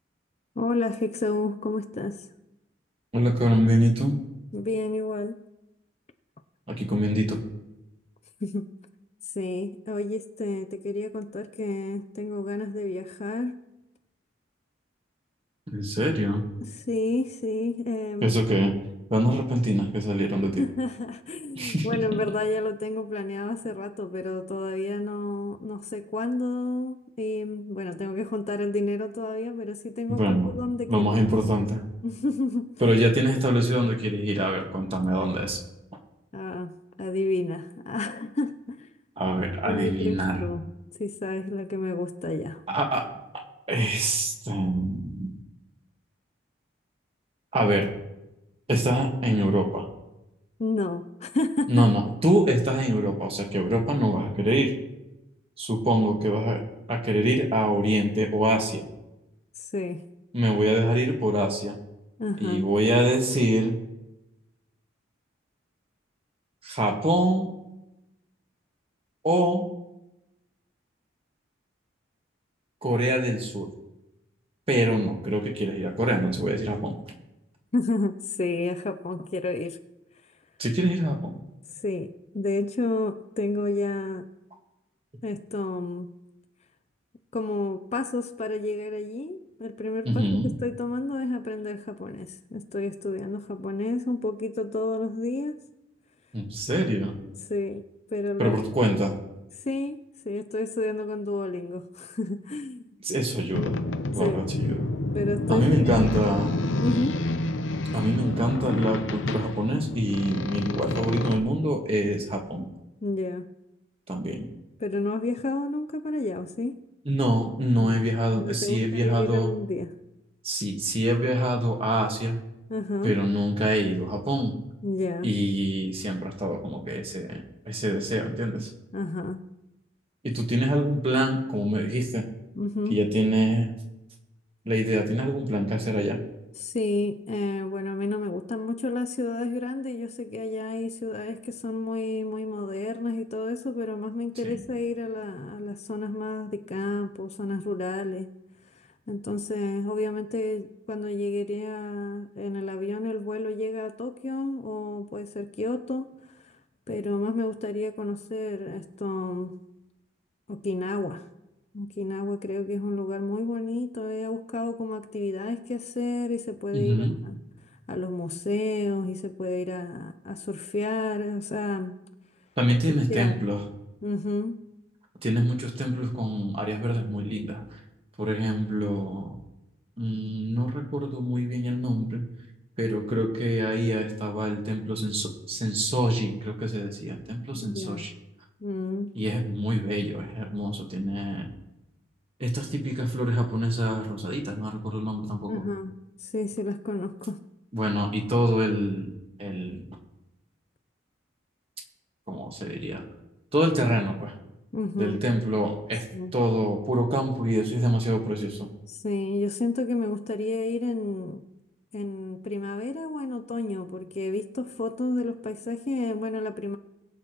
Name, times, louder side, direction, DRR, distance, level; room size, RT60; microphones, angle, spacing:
voice 1, 0.6-2.3 4.5-5.4 8.4-8.7 9.4-13.6 16.6-18.3 20.6-31.2 32.0-32.9 35.2-35.3 36.3-38.9 39.7-40.7 41.0-42.6 50.6-51.9 59.6-60.0 62.2-62.7 77.7-79.8 81.8-84.2 85.2-86.1 87.3-90.2 90.6-95.6 97.4-98.6 99.6-102.8 104.2-104.4 104.7-104.8 105.1-106.5 106.8-107.2 113.0-113.5 114.8-116.8 117.8-118.0 118.4-119.9 122.7-123.2 124.8-125.3 128.9-129.5 132.6-133.0 136.6-148.3 149.1-156.1 156.4-156.5 156.9-159.6 160.5-161.3 161.7-167.4 167.9-171.9 173.1-173.5 174.0-174.6 187.5-188.0 188.6-189.1 195.5-197.4 204.7-205.2 206.1-206.3 208.9-211.4 211.9-216.8, left 2 dB, 35° left, 9 dB, 0.5 m, -30 dB
voice 2, 3.1-4.2 6.7-7.4 15.7-16.4 18.2-18.7 19.1-20.6 21.5-21.9 30.1-30.5 30.9-31.8 32.8-35.6 39.2-40.4 42.7-43.0 43.3-45.3 47.5-47.9 48.7-49.9 51.7-54.7 55.6-56.6 56.9-58.9 60.3-61.8 62.4-63.8 66.6-67.5 69.2-69.6 72.8-73.7 74.7-76.9 80.6-81.4 90.0-90.5 96.3-97.1 98.4-99.2 103.0-103.8 104.1-104.9 105.5-106.5 107.9-112.7 114.1-114.5 117.0-119.5 120.4-122.4 123.0-124.6 125.2-128.7 130.2-132.2 132.9-133.7 134.6-136.2 144.4-144.5 166.7-167.1 172.6-173.6 175.2-177.6 178.2-179.3 180.0-182.2 182.8-188.1 189.1-191.5 192.4-195.5 197.7-199.1 199.4-199.9 202.3-203.0 203.5-204.3 205.0-206.0 206.3-208.7, equal, 30° right, 2 dB, 1.7 m, -25 dB
Boat Water vehicle, 103.5-111.4, left 2 dB, 85° left, 0.8 m, -28 dB
21.5 x 8.4 x 3.1 m, 0.92 s
head